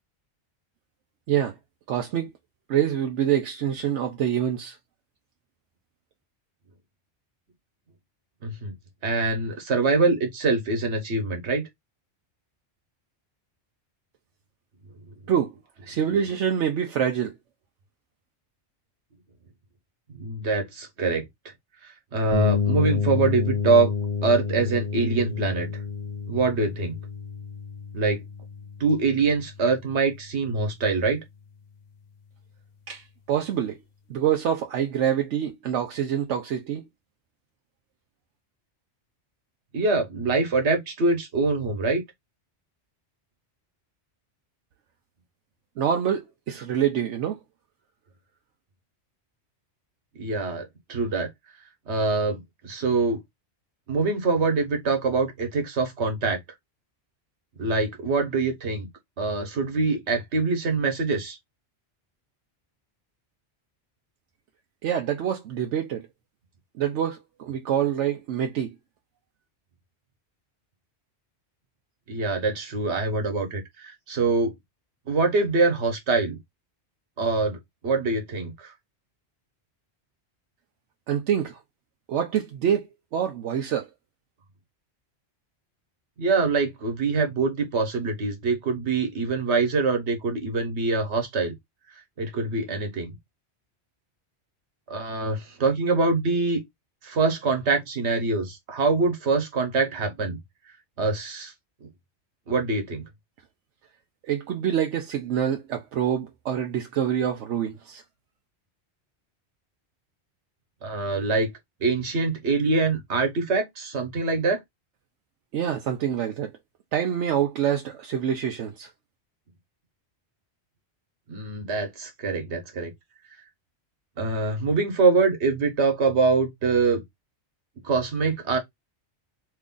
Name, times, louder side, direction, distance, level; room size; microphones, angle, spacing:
voice 1, 1.9-2.3 2.7-4.7 15.3-15.5 15.8-17.3 32.9-33.8 34.1-36.8 45.8-47.4 64.8-66.0 66.8-68.7 81.1-81.6 82.1-83.9 104.2-108.0 115.5-116.5 116.9-118.9, right 9 dB, 90° right, 1.0 m, -26 dB
voice 2, 8.4-8.7 9.0-11.7 20.2-21.3 21.8-23.9 24.2-25.7 26.3-26.9 27.9-28.2 28.8-31.2 39.7-42.0 50.2-50.6 50.9-51.3 51.9-53.2 53.9-56.4 57.6-58.9 59.2-61.4 72.1-74.5 75.1-76.4 77.2-77.6 77.8-78.7 86.2-91.5 92.2-93.2 94.9-96.6 97.0-100.4 101.0-101.5 101.8-101.9 102.5-103.0 110.8-111.5 111.8-114.6 121.3-122.9 124.2-127.0 127.8-128.6, right 3 dB, 75° right, 1.4 m, -24 dB
sound 1, 22.3-30.0, left 6 dB, 55° left, 0.5 m, -29 dB
3.2 x 2.5 x 3.6 m
omnidirectional pair, 1.2 m